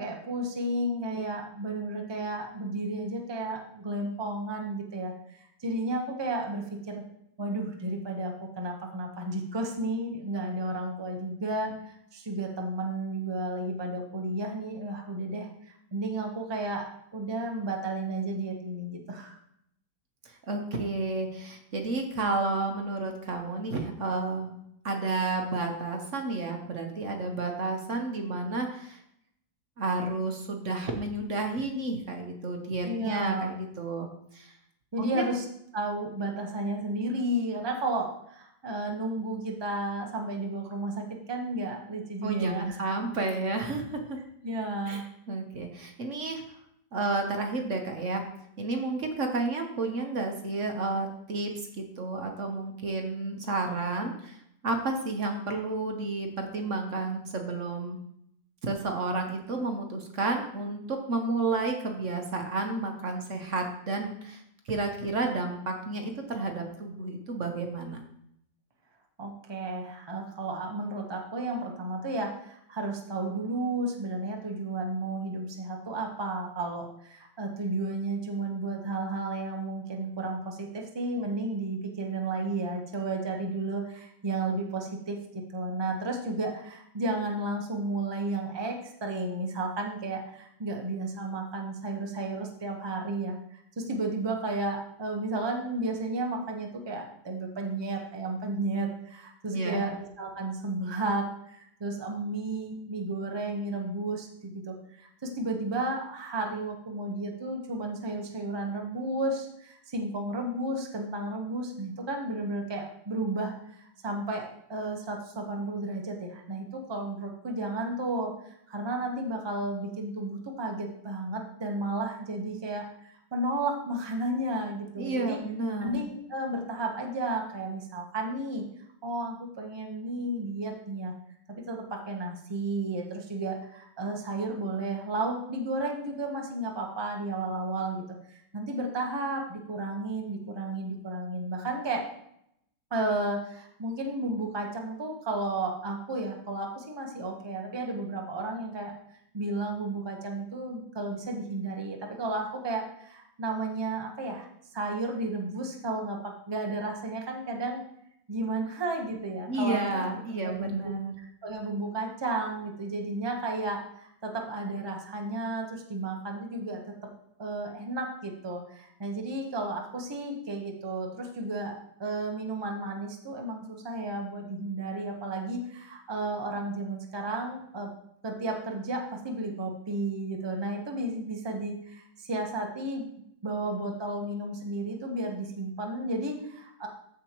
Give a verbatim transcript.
kayak pusing, kayak bener-bener kayak berdiri aja kayak gelempongan gitu ya. Jadinya aku kayak berpikir, "Waduh daripada aku kenapa-kenapa di kos nih, nggak ada orang tua juga, terus juga temen juga lagi pada kuliah nih, ah udah deh mending aku kayak udah batalin aja diet ini," gitu. Oke. Jadi kalau menurut kamu nih, eee, ada batasan ya, berarti ada batasan di mana harus sudah menyudahi nih kayak gitu, dietnya Iya. kayak gitu. Jadi Mungkin harus tahu batasannya sendiri, karena kalau, eee, nunggu kita sampai dibawa ke rumah sakit kan nggak lucu oh juga ya. jangan sampai ya. Iya. Oke. Ini, eee, terakhir deh, Kak, ya. Ini mungkin Kakaknya punya nggak sih, eee, tips gitu atau mungkin saran, apa sih yang perlu dipertimbangkan sebelum seseorang itu memutuskan untuk memulai kebiasaan makan sehat dan kira-kira dampaknya itu terhadap tubuh itu bagaimana? Oke, eee, kalau a menurut aku yang pertama tuh ya, harus tahu dulu sebenarnya tujuan mau hidup sehat tuh apa. Kalau, eee, tujuannya cuman buat hal-hal yang mungkin kurang positif sih mending dipikirin lagi ya, coba cari dulu yang lebih positif gitu. Nah terus juga jangan langsung mulai yang ekstrim, misalkan kayak nggak biasa makan sayur-sayur setiap hari ya, terus tiba-tiba kayak, eee, misalkan biasanya makannya tuh kayak tempe penyet, ayam penyet, terus Iya. kayak misalkan seblak, terus, mmm, mie, mie goreng, mie rebus, gitu-gitu. Terus tiba-tiba hari waktu mau diet tuh cuman sayur-sayuran rebus, singkong rebus, kentang rebus, nah itu kan bener-bener kayak berubah sampai, eee, seratus delapan puluh derajat ya. Nah itu kalau menurutku jangan tuh, karena nanti bakal bikin tubuh tuh kaget banget dan malah jadi kayak menolak makanannya gitu. Iya, Jadi benar. mending, eee, bertahap aja, kayak misalkan nih, oh aku pengen nih diet nih ya, tapi tetep pakai nasi, terus juga, eee, sayur boleh, lauk digoreng juga masih nggak apa-apa di awal-awal gitu. Nanti bertahap dikurangin dikurangin dikurangin, bahkan kayak, eee, mungkin bumbu kacang tuh kalau aku ya, kalau aku sih masih oke ya, tapi ada beberapa orang yang kayak bilang bumbu kacang itu kalau bisa dihindari. Tapi kalau aku kayak namanya apa ya, sayur direbus kalau nggak pak nggak ada rasanya kan kadang gimana gitu ya, kalau Iya, aku tetep iya pakai bumbu benar. pakai bumbu kacang gitu, jadinya kayak tetep ada rasanya, terus dimakan tuh juga tetep, eee, enak gitu. Nah jadi kalau aku sih kayak gitu, terus juga, eee, minuman manis tuh emang susah ya buat dihindari, apalagi, eee, orang zaman sekarang, eee, setiap kerja pasti beli kopi gitu. Nah itu bis bisa disiasati bawa botol minum sendiri tuh biar disimpen, jadi, eee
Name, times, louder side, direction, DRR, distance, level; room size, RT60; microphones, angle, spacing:
voice 1, 0.0-7.0 7.4-19.4 32.8-33.5 34.9-35.4 35.7-42.8 44.4-45.0 69.2-85.2 85.5-125.4 125.8-128.6 129.0-131.1 131.5-138.0 138.3-142.0 142.9-148.9 149.3-154.5 154.7-157.8 158.3-160.0 160.4-166.8 167.4-177.9 178.2-183.0 183.4-186.9, right 2 dB, 20° right, 2 dB, 0.8 m, -33 dB
voice 2, 20.2-24.5 24.8-29.0 29.8-34.1 34.3-34.5 35.0-35.3 42.2-44.2 44.9-46.4 46.9-48.2 48.6-58.0 58.6-64.4 64.7-68.0 99.5-99.9 125.0-126.0 159.5-161.1, right 3 dB, 50° right, 3 dB, 1.1 m, -31 dB
14.0 x 4.9 x 3.0 m, 0.74 s
omnidirectional pair, 2.0 m